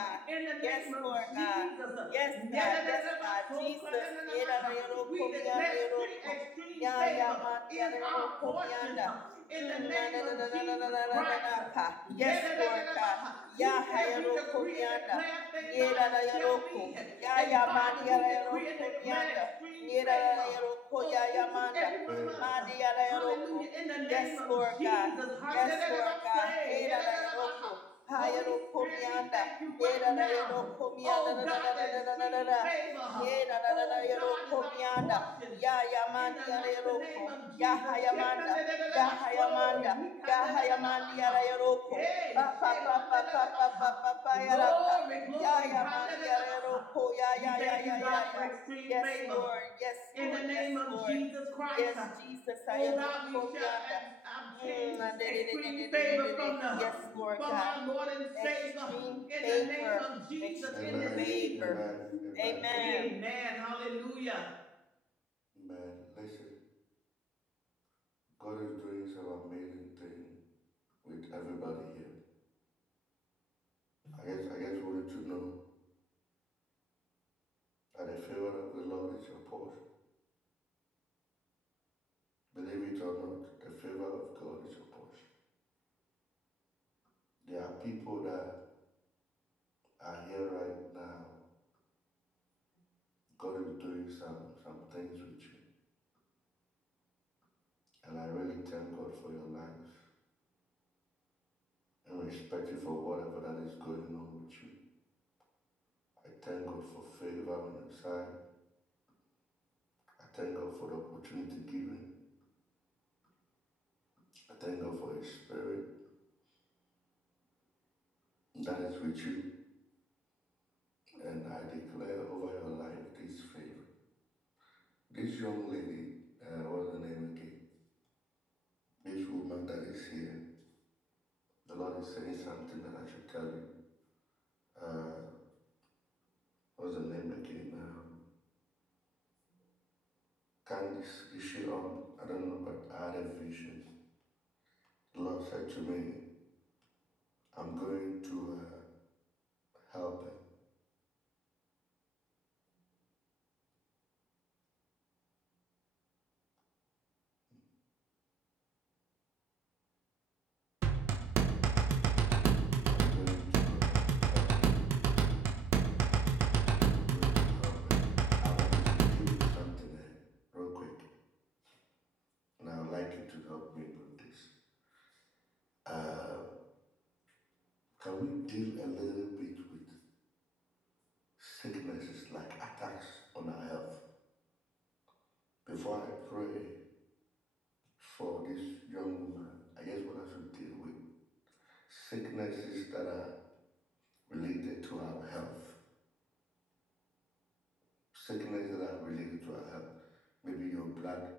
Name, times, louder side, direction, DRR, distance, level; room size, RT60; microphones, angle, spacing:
voice 1, 0.0-2.0 2.3-7.4 7.7-11.7 12.1-13.1 13.6-14.3 14.6-18.2 18.5-20.5 21.0-22.7 23.1-27.7 28.2-28.5 28.8-30.7 31.0-33.3 33.7-35.5 36.2-41.4 41.9-43.9 44.3-46.8 47.4-49.4 50.1-52.1 52.7-54.0 54.2-59.0 59.3-61.8 62.7-64.5, right 1 dB, 35° right, -2 dB, 3.1 m, -38 dB
voice 2, 0.6-1.7 2.1-6.4 6.8-9.1 9.5-13.2 13.6-15.2 15.7-16.9 17.2-19.5 19.8-21.9 22.4-23.6 24.1-25.1 25.5-27.8 28.1-29.5 29.8-32.7 33.2-35.2 35.6-38.6 38.9-40.0 40.3-42.0 42.4-45.0 45.4-48.5 48.9-50.6 50.9-51.2 51.8-54.0 54.5-57.7 58.4-58.5 58.9-60.1 60.4-61.8 62.2-63.1, left 8 dB, 70° left, 10 dB, 0.8 m, -33 dB
voice 3, 22.1-22.5 60.7-62.7 65.5-66.5 68.4-70.3 71.0-72.1 74.0-75.5 77.9-79.8 82.5-85.2 87.4-88.5 90.0-91.3 93.4-95.6 98.0-100.0 102.0-104.7 106.2-108.4 110.2-112.1 114.3-115.8 118.5-119.5 121.1-123.8 124.6-124.8 125.1-126.1 126.4-127.6 129.0-130.4 131.7-133.7 134.7-135.3 136.8-138.2 140.7-143.9 145.1-146.2 147.5-148.8 149.7-150.4 162.8-164.7 166.8-168.0 168.4-170.2 170.5-170.9 171.6-171.8 172.6-174.5 174.9-175.1 175.9-176.5 178.0-180.0 181.4-184.0 185.7-186.7 188.0-191.0 191.6-193.3 194.3-195.7 198.1-199.9 200.4-201.2, equal, ahead, -6 dB, 7.2 m, -43 dB
sound 1, 160.8-169.5, right 6 dB, 75° right, 1.6 m, -30 dB
25.0 x 10.5 x 3.6 m, 0.91 s
cardioid pair, 165°, 4 cm